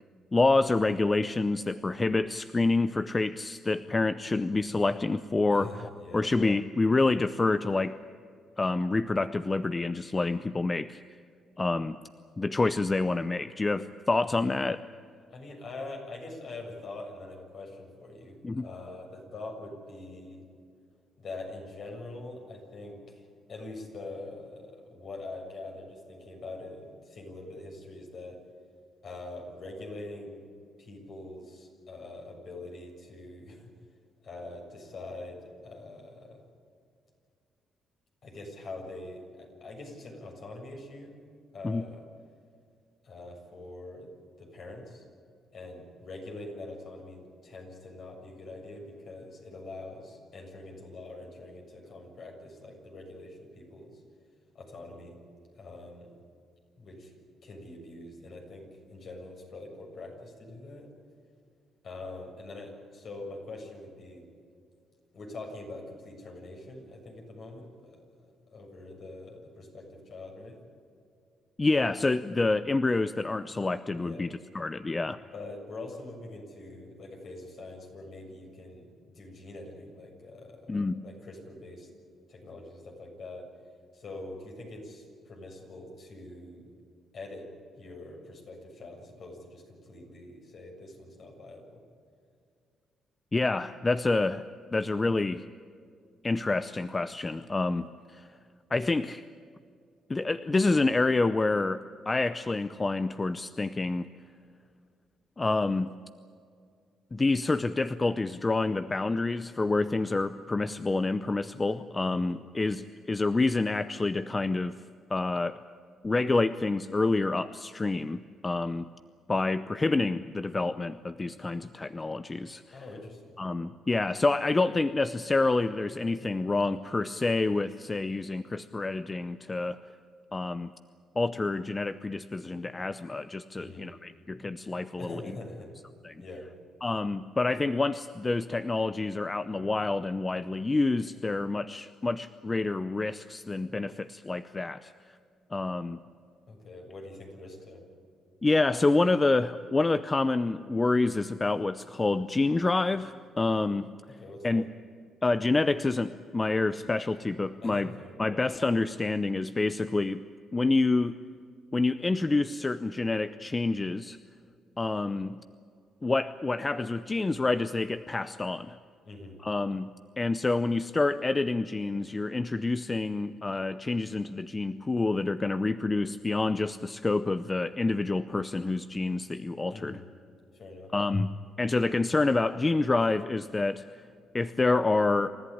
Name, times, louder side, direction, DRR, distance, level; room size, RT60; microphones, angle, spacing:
voice 1, 0.3-8.0 8.6-11.0 11.6-12.0 12.4-14.8 18.4-18.7 41.6-41.8 71.6-75.2 80.7-81.0 93.3-94.4 94.7-95.4 96.2-98.3 98.7-99.2 100.1-104.1 105.4-105.9 107.1-114.8 115.1-115.6 116.0-118.9 119.3-122.8 123.4-129.8 130.3-130.7 131.2-135.2 136.0-136.2 136.8-144.9 145.5-146.0 148.4-153.9 154.4-154.7 155.2-157.9 158.2-160.2 160.5-161.2 161.7-164.2 164.8-165.4 166.0-168.8 169.4-180.0 180.9-181.3 181.6-183.8 184.3-185.4, left 3 dB, 25° left, 13 dB, 0.6 m, -28 dB
voice 2, 5.5-6.3 14.3-14.7 15.3-20.4 21.2-28.4 29.0-30.4 30.8-33.7 34.2-36.4 38.2-41.2 41.5-42.0 43.0-44.1 44.4-45.1 45.5-54.0 54.5-55.2 55.6-56.1 56.8-57.1 57.4-60.9 61.8-64.3 65.1-70.6 73.9-74.2 75.3-81.9 82.3-83.5 83.9-86.7 87.1-87.5 87.8-91.8 112.1-112.4 122.7-123.4 133.6-133.9 135.0-135.7 136.2-136.5 146.5-147.8 154.2-154.7 157.6-158.1 169.0-169.4 179.7-180.0 180.5-180.9, left 2 dB, 55° left, 2 dB, 7.2 m, -44 dB
28.0 x 14.5 x 9.9 m, 2.3 s
cardioid pair, 90°, 0 cm